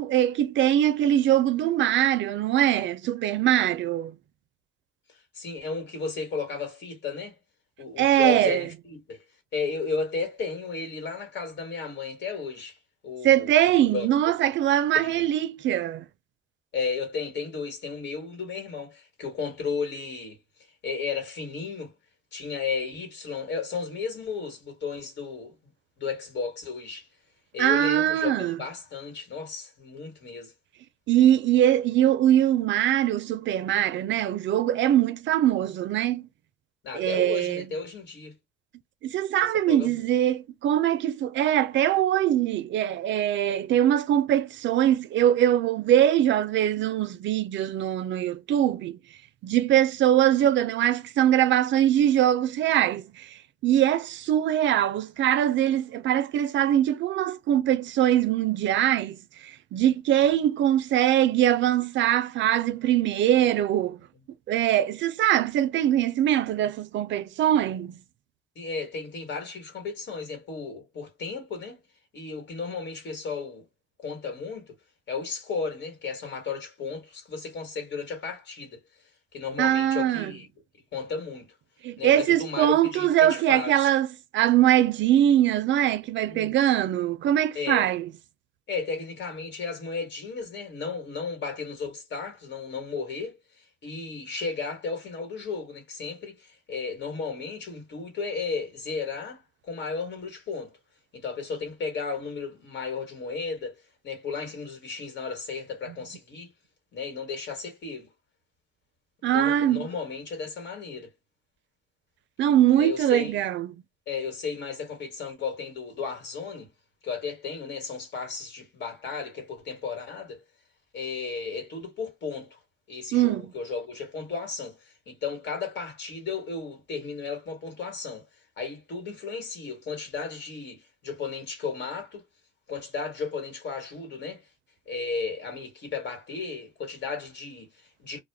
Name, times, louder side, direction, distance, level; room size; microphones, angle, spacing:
voice 1, 0.0-4.1 8.0-8.7 13.2-16.1 27.6-28.6 31.1-36.3 36.9-37.6 39.0-49.0 49.4-64.0 64.5-68.0 79.6-80.3 81.8-84.1 84.3-88.1 109.2-109.9 112.4-113.7 123.1-123.5, right 11 dB, 70° right, 0.4 m, -22 dB
voice 2, 5.1-7.4 7.8-9.2 9.5-12.8 13.0-14.3 14.9-15.3 16.7-20.4 20.8-21.9 22.3-25.6 26.0-27.1 27.5-30.5 36.8-38.3 39.4-40.1 68.5-71.8 72.1-73.7 74.0-74.8 75.1-80.5 80.9-81.6 82.0-83.9 86.2-86.7 87.5-87.9 88.7-100.8 101.1-106.5 106.9-108.1 109.2-111.1 112.8-113.5 114.1-116.7 117.0-120.4 120.9-122.6 122.9-128.3 128.6-132.2 132.7-134.5 134.9-138.2, left 5 dB, 60° left, 1.4 m, -34 dB
2.4 x 2.1 x 3.4 m
cardioid pair, 90°, 20 cm